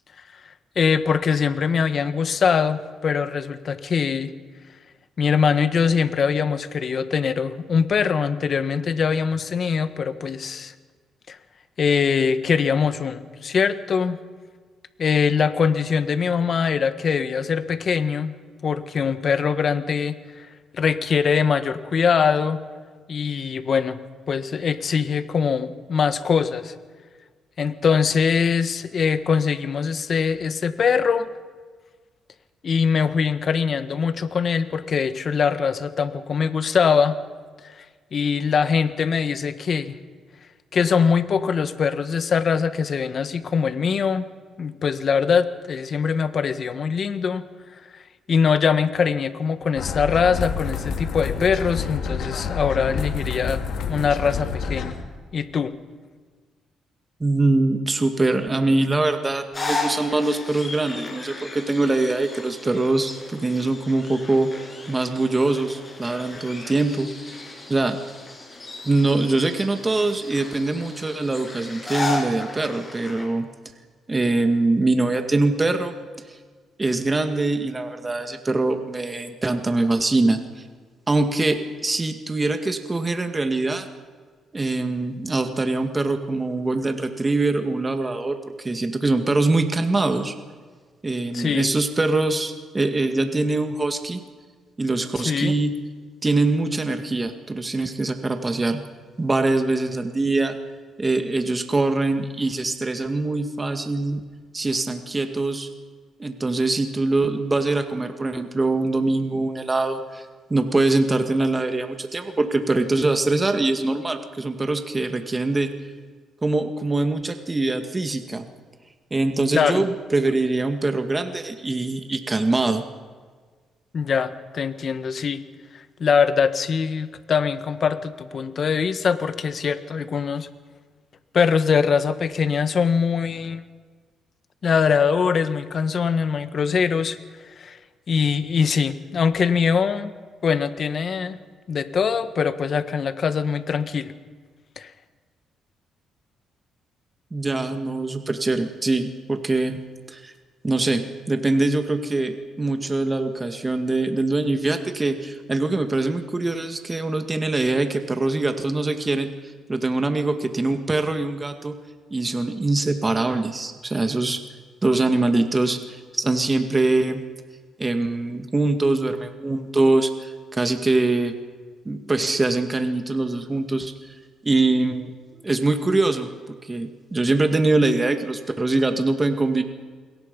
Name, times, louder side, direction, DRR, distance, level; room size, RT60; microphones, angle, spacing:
voice 1, 0.7-4.3 5.2-10.7 11.3-11.4 11.8-14.2 15.0-18.3 18.6-20.5 20.7-22.6 23.1-24.0 24.3-26.7 27.6-31.3 32.6-37.1 37.6-37.8 38.1-39.9 40.7-44.3 44.6-47.4 48.3-53.6 53.9-55.0 55.3-55.7 91.3-91.7 95.2-95.5 119.5-119.8 123.9-125.4 125.7-130.5 131.3-133.6 134.6-137.2 137.6-137.8 138.1-140.1 140.4-141.4 141.7-144.1 144.8-144.9, left 6 dB, 50° left, 11 dB, 1.5 m, -22 dB
sound 1, 49.8-54.9, left 6 dB, 75° left, 3.1 m, -28 dB
voice 2, 57.2-67.4 67.7-68.0 68.9-73.5 74.1-75.9 76.8-80.6 81.1-83.9 84.5-90.3 91.0-94.2 94.8-95.7 96.2-98.8 99.2-100.6 101.0-104.2 104.5-105.7 106.2-110.3 110.5-115.8 116.4-118.5 119.1-122.8 147.3-149.8 150.1-150.3 150.6-159.3 159.7-161.8 162.1-164.4 164.8-167.2 167.8-171.3 171.9-174.2 174.4-175.1 175.4-176.3 176.6-179.6, right 2 dB, 20° right, 6 dB, 1.9 m, -23 dB
sound 2, 59.5-73.3, left 3 dB, 25° left, 6.8 m, -34 dB
29.0 x 22.0 x 5.4 m, 1.5 s
cardioid pair, 90°, 0 cm